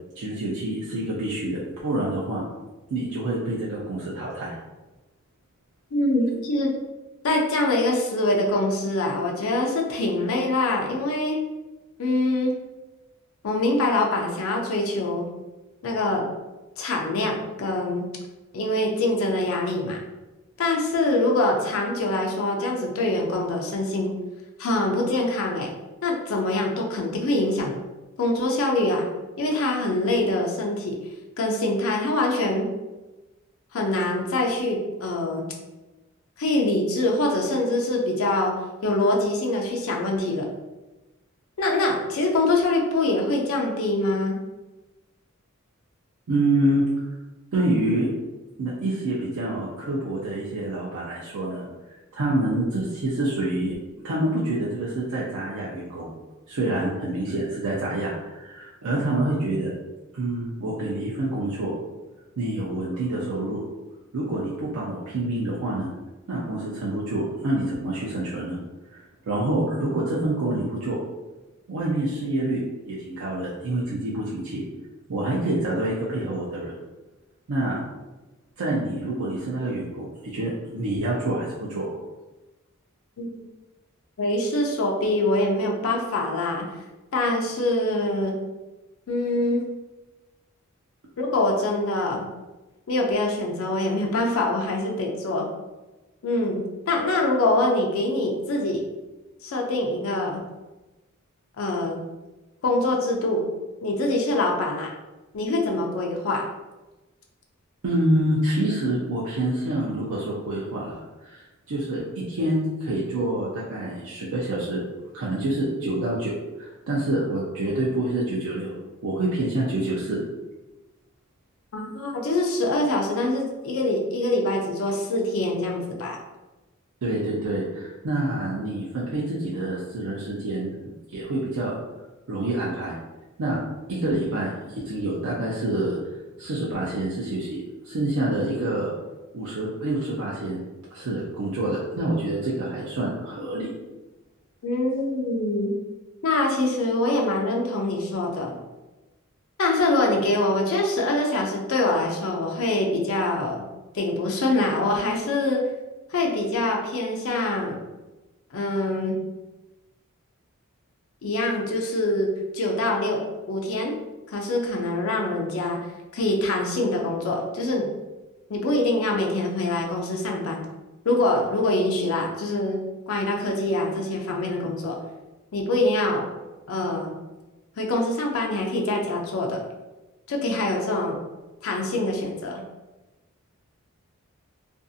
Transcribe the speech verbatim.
其实九七是一个必须的，不然的话，你就会被这个公司淘汰。嗯，其实，在这样的一个思维的公司啊，我觉得是挺累啦，因为，嗯，我明白老板想要追求那个产量跟因为竞争的压力嘛，但是如果长久来说，这样子对员工的身心很不健康诶，那怎么样都肯定会影响工作效率啊，因为他很累的身体跟心态，他完全很难再去呃可以理智或者甚至是比较有逻辑性的去想问题了。那那其实工作效率不也会降低吗？嗯，对于那一些比较刻薄的一些老板来说呢，他们这其实属于他们不觉得这个是在砸压员工，虽然很明显是在砸压，而他们会觉得，嗯，我给你一份工作，你有稳定的收入，如果你不帮我拼命的话呢，那公司撑不住，那你怎么去生存呢？然后，如果这份工你不做，外面失业率也挺高的，因为经济不景气，我还可以找到一个配合我的人。那在你，如果你是那个员工，你觉得你要做还是不做？为势所逼，我也没有办法啦。但是，嗯，如果我真的没有别的选择，我也没有办法，我还是得做。嗯，那那如果问你，给你自己设定一个呃工作制度，你自己是老板啦，你会怎么规划？嗯，其实我偏向，如果说规划，就是一天可以做大概十个小时，可能就是九到九，但是我绝对不会是九九六，我会偏向九九四。啊，就是十二小时，但是一个礼一个礼拜只做四天这样子吧。对对对，那你分配自己的私人时间也会比较容易安排。那一个礼拜已经有大概是四十八天是休息，剩下的一个五十六十八天是工作的。那我觉得这个还算合理。嗯，那其实我也蛮认同你说的。但是如果你给我，我觉得十二个小时对我来说，我会比较顶不顺啦，我还是会比较偏向，嗯，一样就是九到六五天，可是可能让人家可以弹性的工作，就是你不一定要每天回来公司上班，如果如果允许啦，就是关于到科技啊这些方面的工作，你不一定要呃回公司上班，你还可以在家做的，就可以还有这种弹性的选择。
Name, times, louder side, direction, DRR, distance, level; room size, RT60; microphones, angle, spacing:
voice 1, 0.1-2.4 2.9-4.6 46.3-46.8 47.5-48.1 48.6-51.7 52.1-53.8 54.0-56.1 56.5-59.7 60.1-61.7 62.4-63.6 64.1-65.9 66.3-68.6 68.9-69.0 69.3-71.0 71.7-72.6 72.9-74.6 75.1-76.7 77.5-77.8 78.6-82.1 107.8-114.8 115.1-118.7 119.0-120.2 127.0-130.7 131.1-131.7 132.3-132.9 133.4-133.6 133.9-136.0 136.4-138.9 139.3-140.6 140.9-143.7, right 1 dB, 90° right, -5 dB, 0.5 m, -27 dB
voice 2, 5.9-6.7 7.2-11.4 12.0-12.6 13.4-15.3 15.8-16.3 16.8-18.1 18.5-20.0 20.6-24.1 24.6-25.8 26.0-27.8 28.2-29.1 29.4-31.0 31.4-32.7 33.7-35.5 36.4-38.5 38.8-40.5 41.6-44.4 83.2-83.4 84.2-86.7 87.1-88.3 89.1-89.7 91.2-92.3 92.9-95.4 96.2-98.9 99.4-100.4 101.6-102.0 102.6-103.5 103.8-104.9 105.3-106.5 121.7-126.2 144.6-145.8 146.2-148.6 149.6-153.6 153.9-155.6 156.1-157.8 158.5-159.2 161.2-163.9 164.3-165.8 166.1-167.9 168.5-170.6 171.0-172.8 173.1-175.0 175.5-176.3 176.7-177.1 177.8-179.6 180.3-181.2 181.6-182.6, left 2 dB, 70° left, 0 dB, 0.4 m, -24 dB
2.5 x 2.4 x 2.5 m, 1.1 s
head